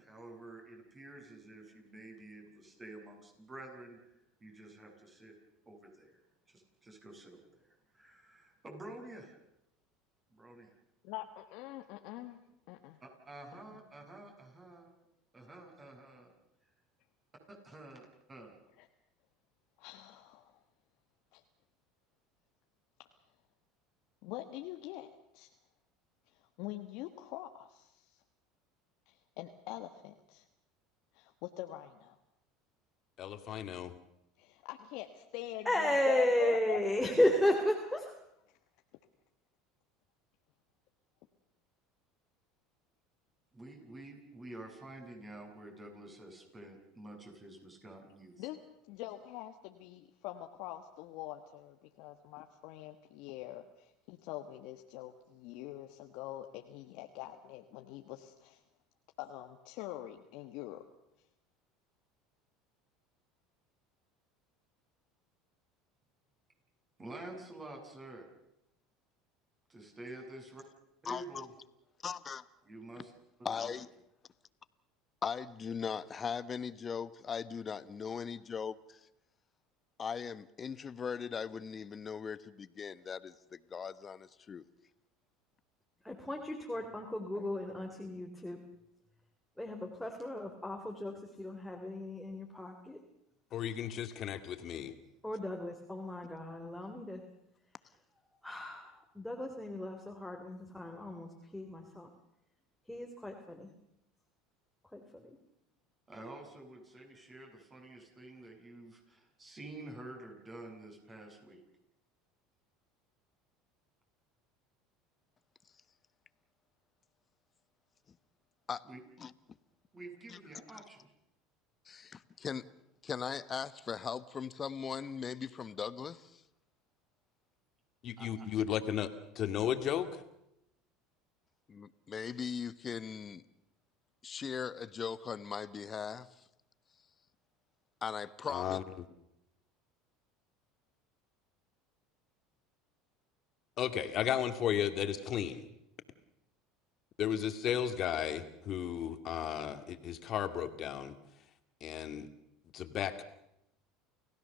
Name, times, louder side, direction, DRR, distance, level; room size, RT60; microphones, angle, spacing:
voice 1, 0.0-5.3 5.7-6.2 6.5-9.3 10.3-10.7 13.0-15.0 15.3-16.3 17.5-18.6 43.5-48.5 67.0-68.3 69.7-70.6 71.0-71.5 72.7-73.1 106.1-111.6 118.8-119.0 119.9-121.0 128.2-128.5 132.1-132.2, right 2 dB, 25° right, 2 dB, 7.7 m, -50 dB
voice 2, 11.0-12.4 12.7-13.0 13.5-13.6 18.8-18.9 19.8-20.6 21.3-21.4 24.2-25.5 26.6-28.2 29.1-30.4 31.1-32.2 34.4-37.1 38.5-38.6 48.4-48.6 48.9-58.6 59.2-60.8, left 14 dB, 65° left, 5 dB, 1.4 m, -44 dB
voice 3, 33.2-33.9 93.5-94.9 128.0-129.1 129.4-130.2 138.5-138.8 143.8-145.6 147.2-151.1 151.8-152.3 152.7-153.2, left 9 dB, 50° left, 9 dB, 2.2 m, -34 dB
voice 4, 35.6-38.2 86.0-88.6 89.6-93.0 95.2-97.2 98.4-102.1 102.9-103.7 104.9-105.4, left 1 dB, 5° left, 2 dB, 3.0 m, -34 dB
voice 5, 71.0-71.4 72.0-72.4 73.4-73.9 75.2-79.0 80.0-84.6 118.7-118.8 119.2-119.3 120.3-120.4 120.7-120.8 121.8-122.6 123.0-126.4 131.7-133.4 134.2-136.3 138.0-138.8, left 6 dB, 30° left, 15 dB, 1.2 m, -39 dB
29.5 x 16.5 x 6.8 m, 0.82 s
hypercardioid pair, 90°, 0 cm